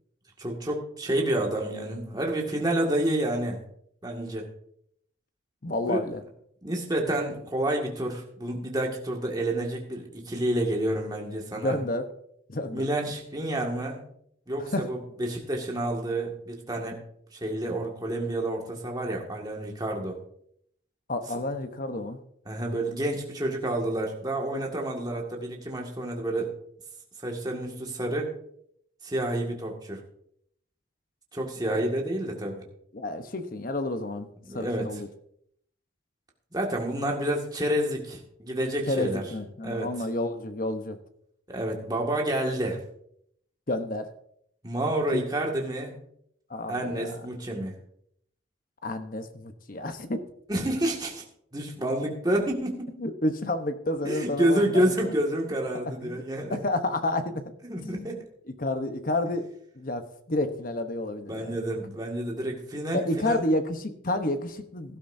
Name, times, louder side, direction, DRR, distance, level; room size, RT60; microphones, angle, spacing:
voice 1, 0.4-3.6 4.0-4.5 5.9-6.0 6.6-11.8 12.7-14.0 14.5-17.0 17.3-20.2 22.5-26.5 27.2-28.3 29.0-30.0 31.3-32.6 34.5-34.9 36.5-39.2 39.6-39.9 41.5-42.8 44.6-46.0 46.7-47.8 50.5-51.2 51.5-52.9 54.0-56.6 57.6-58.2 61.3-63.4, right 1 dB, 20° right, 0 dB, 2.0 m, -29 dB
voice 2, 5.6-6.2 11.6-12.1 12.5-12.9 14.6-14.9 21.1-22.2 31.7-31.9 32.9-35.1 38.9-41.0 43.7-44.1 45.1-45.3 46.5-47.1 48.8-50.2 53.0-54.9 55.9-56.2 56.5-57.4 57.8-58.2 58.4-59.5 59.8-61.6 62.9-65.0, left 1 dB, 45° left, 8 dB, 1.0 m, -30 dB
17.5 x 12.5 x 2.7 m, 0.69 s
head